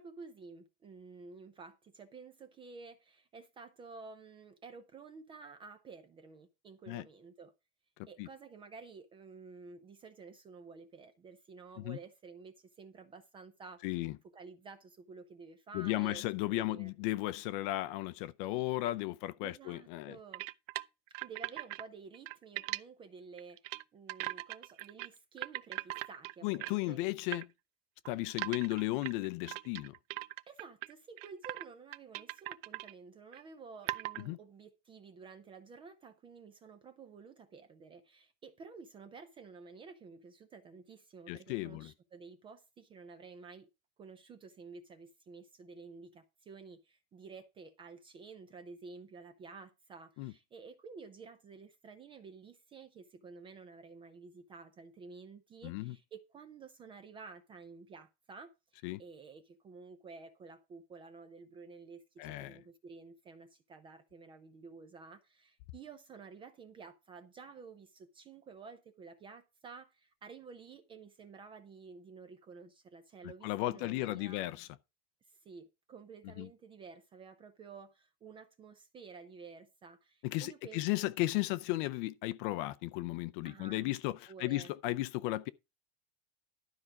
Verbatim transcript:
così, mhmm, infatti, cioè penso che è stato mhmm, ero pronta a perdermi in quel Eh, momento. E capi cosa che magari, uhm, di solito nessuno vuole perdersi, no, Mh-mh. vuole essere invece sempre abbastanza Sì. focalizzato su quello che deve Dobbiamo fare, esse dobbiamo d sempre devo essere là a una certa ora, devo far questo e eh. Esatto. Deve avere un po' dei ritmi o comunque delle mhmm, come so, degli schemi prefissati a Tu tu volte. invece stavi seguendo le onde del destino. Esatto, sì, quel giorno non avevo nessun appuntamento, non avevo, mhmm, Mh-mh. obiettivi durante la giornata, quindi mi sono propo voluta perdere. E però mi sono persa in una maniera che mi è piaciuta tantissimo, perché ho Piacevole. conosciuto dei posti che non avrei mai conosciuto se invece avessi messo delle indicazioni dirette al centro, ad esempio, alla piazza. Mh. E e quindi ho girato delle stradine bellissime che secondo me non avrei mai visitato altrimenti, Mh-mh. e quando sono arrivata in piazza, Sì. ehm, che comunque con la cupola, no, del Brunelleschi, cioè Eh. comunque Firenze è una città d'arte meravigliosa, io sono arrivata in piazza, già avevo visto cinque volte quella piazza, arrivo lì e mi sembrava di di non riconoscerla, cioè Eh, l'ho quella vista in volta una lì era maniera diversa. sì, Mh-mh. completamente diversa, aveva proprio un'atmosfera diversa. E che E se io e che penso sensa che sensazioni avevi hai provato in quel momento lì? Quando hai Ah, visto hai visto ore. hai visto quella pi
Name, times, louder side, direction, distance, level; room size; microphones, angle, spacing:
voice 1, 0.0-7.5 8.1-16.9 19.4-20.4 21.2-27.0 30.5-43.7 44.0-74.5 75.3-81.1 83.4-84.0 84.3-84.7, right 4 dB, 15° right, 0.4 m, -52 dB
voice 2, 13.8-14.2 15.7-20.2 26.4-27.5 28.1-29.9 34.3-34.4 41.3-41.9 50.2-50.3 55.6-56.0 58.8-59.0 62.2-62.6 73.4-74.7 76.4-76.5 80.2-85.5, left 18 dB, 45° left, 0.5 m, -35 dB
sound 1, 20.3-21.8 22.1-22.8 23.4-23.8 24.1-25.1 25.4-26.9 27.3-27.4 28.1-30.9 31.2-31.7 31.9-32.9 33.3-33.4 33.9-34.3, right 18 dB, 80° right, 0.7 m, -40 dB
12.0 x 5.0 x 5.7 m
supercardioid pair, 175°, 37 cm